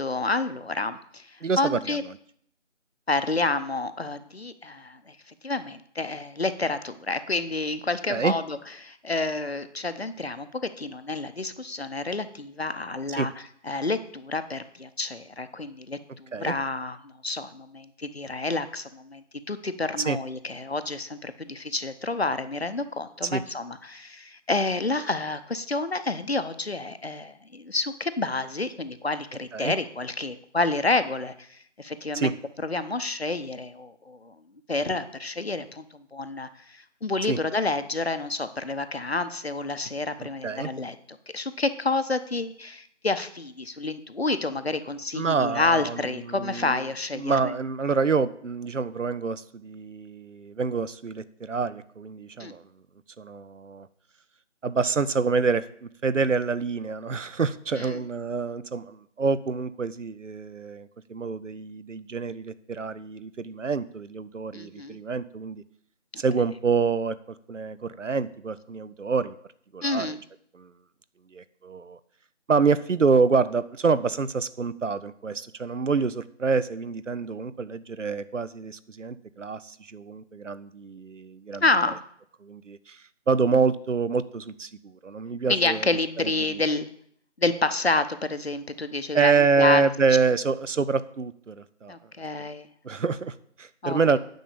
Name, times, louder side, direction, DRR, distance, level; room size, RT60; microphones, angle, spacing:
voice 1, 0.0-2.0 3.1-5.2 5.4-13.3 13.6-32.3 32.6-34.3 34.7-47.6 52.4-52.5 57.8-58.0 64.5-65.0 66.1-66.2 69.8-70.2 81.6-82.0 85.5-86.9 87.4-89.8 91.9-92.7 93.8-94.2, left 3 dB, 55° left, 12 dB, 0.8 m, -29 dB
voice 2, 1.4-1.8 8.1-8.3 13.1-13.3 16.3-16.5 20.1-20.2 23.3-23.4 29.5-29.7 32.1-32.3 37.3-37.4 40.2-40.7 45.1-46.8 47.1-52.6 53.2-53.9 54.6-65.6 66.2-67.2 67.5-69.4 69.7-70.1 70.5-70.7 71.3-72.0 72.5-81.6 82.4-83.0 83.3-85.9 86.2-86.6 89.1-91.9 92.8-94.2, right 5 dB, 80° right, 15 dB, 0.7 m, -27 dB
9.2 x 5.4 x 7.0 m, 0.65 s
figure-of-eight pair, 180°, 37 cm